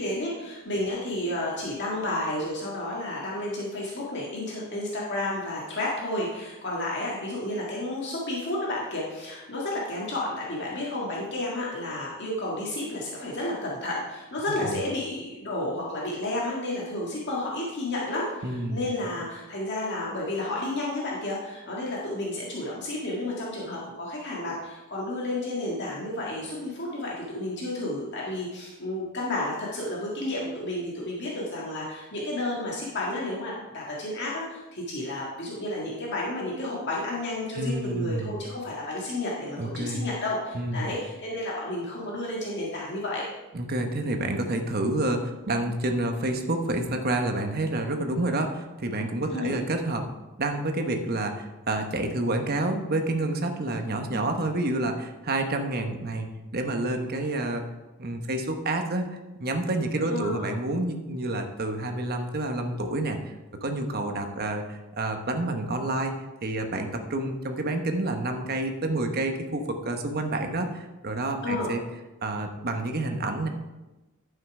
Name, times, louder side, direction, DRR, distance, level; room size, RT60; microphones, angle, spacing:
voice 1, 0.0-43.2 49.3-49.6 60.0-60.5 71.4-71.7, left 1 dB, 50° left, -4 dB, 1.9 m, -31 dB
voice 2, 18.4-18.8 37.5-38.4 39.6-40.0 40.5-40.9 43.5-50.1 50.4-57.6 58.0-59.1 59.4-63.3 63.6-66.1 66.4-71.8 72.2-73.5, right 2 dB, 45° right, 5 dB, 1.0 m, -29 dB
11.5 x 5.8 x 4.9 m, 1.1 s
head